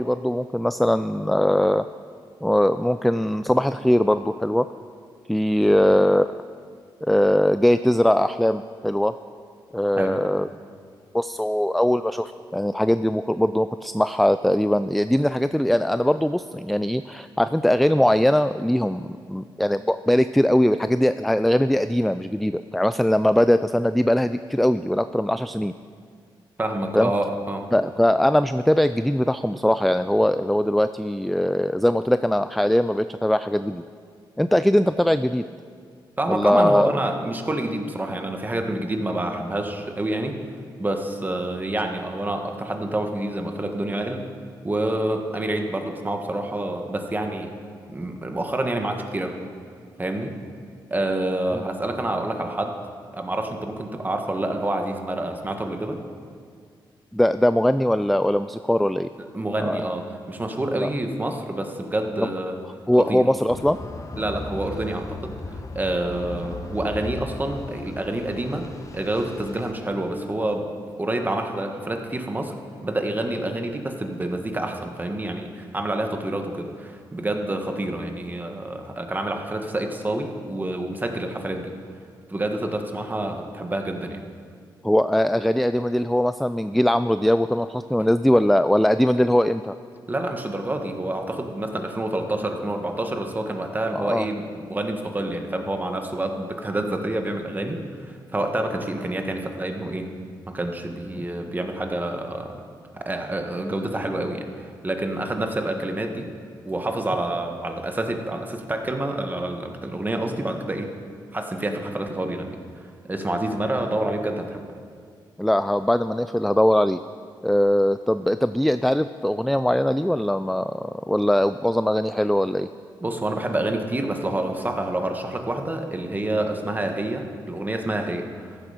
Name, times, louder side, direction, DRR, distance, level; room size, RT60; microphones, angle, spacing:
voice 1, 0.0-1.8 2.4-4.7 5.3-6.4 7.0-9.1 9.7-10.5 11.1-25.7 26.9-27.1 27.7-33.8 34.4-35.4 36.3-36.9 57.1-59.1 59.6-59.8 60.7-60.9 62.2-62.3 62.9-63.8 84.8-89.7 93.9-94.3 115.4-117.0 117.4-122.7, left 1 dB, ahead, 12 dB, 0.3 m, -21 dB
voice 2, 26.6-27.7 36.2-40.4 40.8-44.3 44.6-47.6 47.9-49.4 50.0-50.4 50.9-52.7 53.1-56.0 59.3-62.6 62.9-63.2 64.2-70.7 71.0-72.5 72.8-81.7 82.3-84.2 90.1-100.1 100.5-102.6 102.9-106.3 106.6-110.9 111.3-114.6 123.0-128.6, right 1 dB, 20° right, 4 dB, 1.5 m, -28 dB
sound 1, 63.5-69.7, left 3 dB, 40° left, 1.1 m, -37 dB
14.5 x 11.5 x 5.2 m, 2.1 s
cardioid pair, 85°, 9 cm